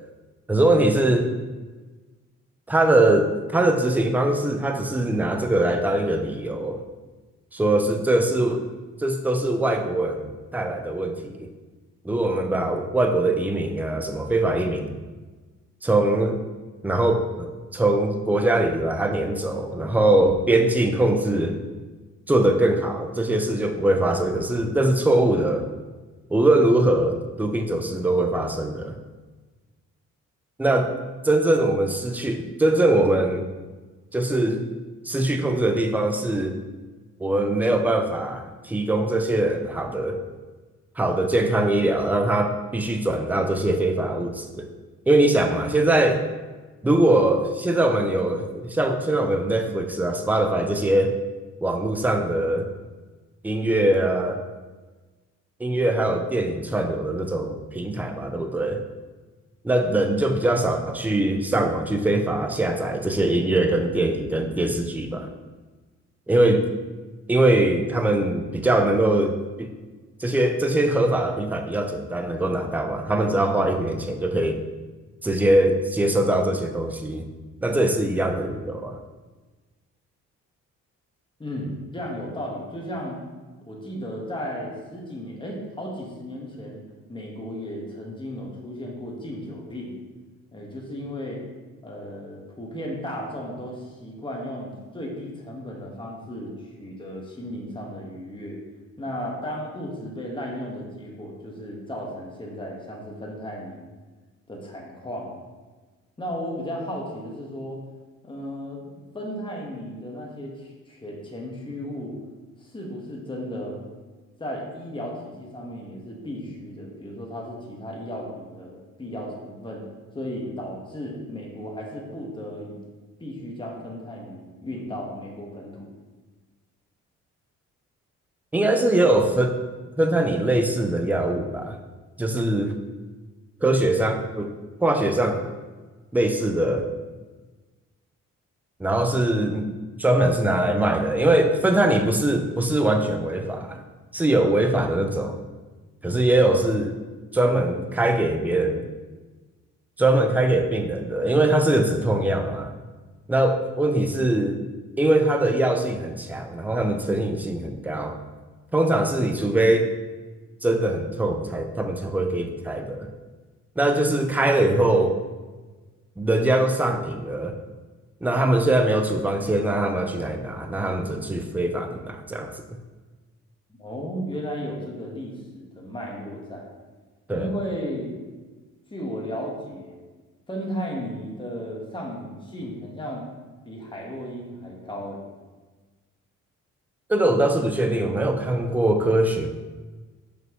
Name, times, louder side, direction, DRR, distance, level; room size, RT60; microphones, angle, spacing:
voice 1, 0.5-1.3 2.7-6.8 7.5-8.7 9.0-11.5 12.0-14.9 15.8-16.4 16.8-21.6 22.3-25.7 26.3-29.0 30.6-30.9 31.2-33.5 34.1-34.6 35.0-36.6 37.2-40.2 41.0-44.7 45.1-46.3 46.8-51.2 51.6-52.7 53.4-54.4 55.6-58.8 59.6-65.3 66.3-66.7 67.3-69.7 70.2-74.6 75.2-77.3 77.6-79.0 128.5-129.6 130.0-131.8 132.2-132.8 133.6-134.5 134.8-135.5 136.1-136.9 138.8-139.7 140.0-143.8 144.1-145.4 146.0-146.9 147.3-148.8 150.0-152.7 153.3-154.6 155.0-158.2 158.7-159.9 160.6-163.1 163.8-165.2 166.2-167.6 168.2-172.5 177.3-177.5 187.1-189.5, right 1 dB, 5° right, 6 dB, 0.5 m, -22 dB
voice 2, 81.4-83.2 83.7-86.8 87.1-89.9 90.5-91.4 91.8-98.6 99.0-103.9 104.5-105.4 106.2-107.8 108.2-112.2 112.6-113.8 114.4-119.8 120.1-122.8 123.2-125.9 173.8-176.7 177.3-178.1 178.9-180.0 180.5-183.3 183.6-185.2, equal, 15° left, -2 dB, 1.5 m, -35 dB
5.7 x 5.4 x 3.1 m, 1.3 s
cardioid pair, 90°, 30 cm